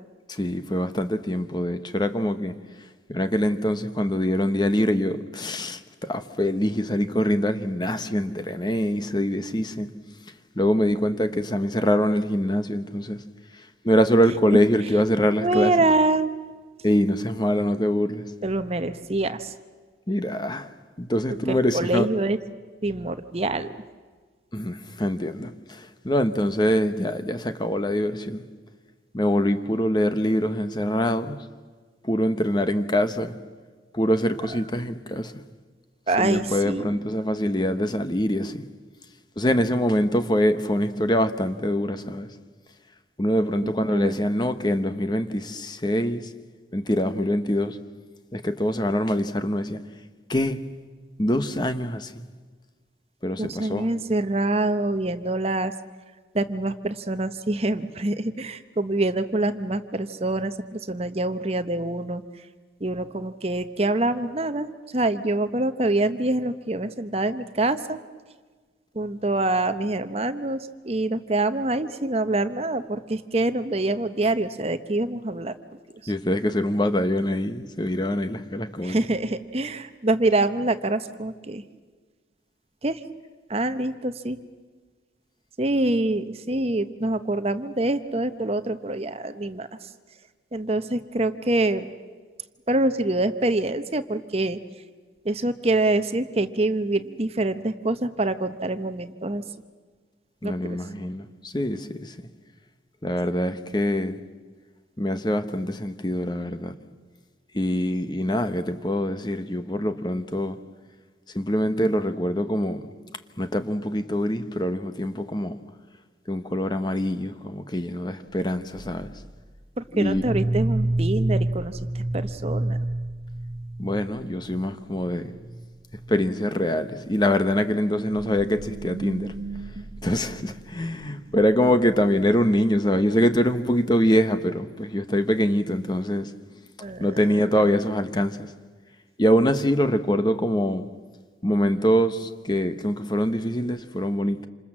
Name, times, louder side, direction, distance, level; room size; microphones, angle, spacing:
voice 1, 0.3-2.6 3.1-9.9 10.6-13.2 13.5-15.7 16.8-18.2 20.1-20.7 21.0-22.1 24.5-28.5 29.1-31.5 32.0-33.4 33.9-35.3 36.2-38.7 39.4-42.3 43.2-46.3 46.7-47.8 48.3-49.8 50.3-50.6 51.2-52.1 53.2-53.9 76.1-79.0 100.4-102.3 103.0-104.2 105.0-106.7 107.5-110.6 111.3-112.9 113.4-115.6 116.3-119.1 119.9-120.4 123.8-125.3 126.1-129.3 130.0-136.3 137.0-138.5 139.2-140.9 141.4-144.5, equal, 25° left, 1.0 m, -24 dB
voice 2, 15.4-16.3 18.4-19.5 21.5-22.4 22.8-23.7 36.1-37.0 43.6-44.1 53.4-55.7 56.3-62.2 62.8-68.0 68.9-75.5 76.0-76.1 78.8-81.6 82.8-83.0 83.5-84.4 85.6-89.7 90.5-91.9 92.7-94.6 95.2-99.4 100.4-100.8 119.8-121.8 122.1-122.8 136.8-137.4, right 2 dB, 35° right, 0.9 m, -25 dB
sound 1, 118.8-119.2 120.1-124.6 124.9-125.1 125.4-125.7 125.9-126.2 126.9-127.0 128.0-131.2, right 2 dB, 85° right, 1.2 m, -29 dB
28.0 x 27.0 x 7.5 m
head